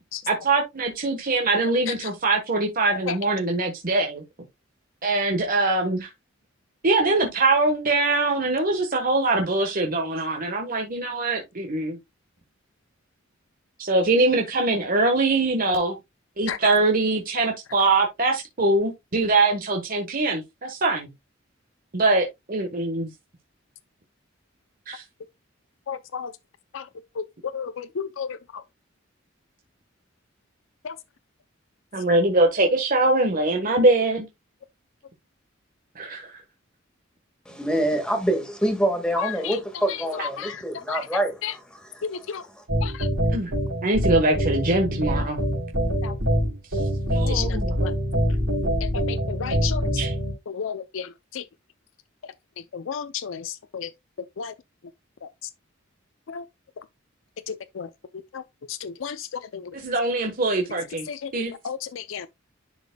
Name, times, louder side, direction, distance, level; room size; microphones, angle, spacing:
voice 1, 0.3-4.2 5.0-6.1 6.8-12.0 13.8-15.9 16.4-21.1 21.9-23.1 24.9-25.0 31.9-34.3 35.9-36.4 43.3-43.5 43.8-45.4 46.7-46.8 47.1-47.7 50.0-50.1 59.7-61.1 61.3-61.5, right 2 dB, 45° right, 1.2 m, -23 dB
voice 2, 25.9-26.3 26.7-26.8 27.2-27.3 27.5-28.4 30.8-31.0 39.2-39.6 40.4-40.6 40.9-41.0 41.4-41.5 42.0-42.4 42.8-43.1 46.0-46.1 47.3-47.9 48.8-49.9 50.5-51.4 52.7-53.9 54.4-54.5 56.3-56.4 57.5-57.9 58.3-58.4 58.7-59.7 61.1-61.3 61.6-62.3, left 7 dB, 70° left, 0.5 m, -32 dB
voice 3, 37.5-42.6, right 1 dB, 5° left, 1.7 m, -26 dB
sound 1, 42.7-50.3, equal, 90° right, 3.2 m, -24 dB
10.5 x 5.0 x 2.2 m
head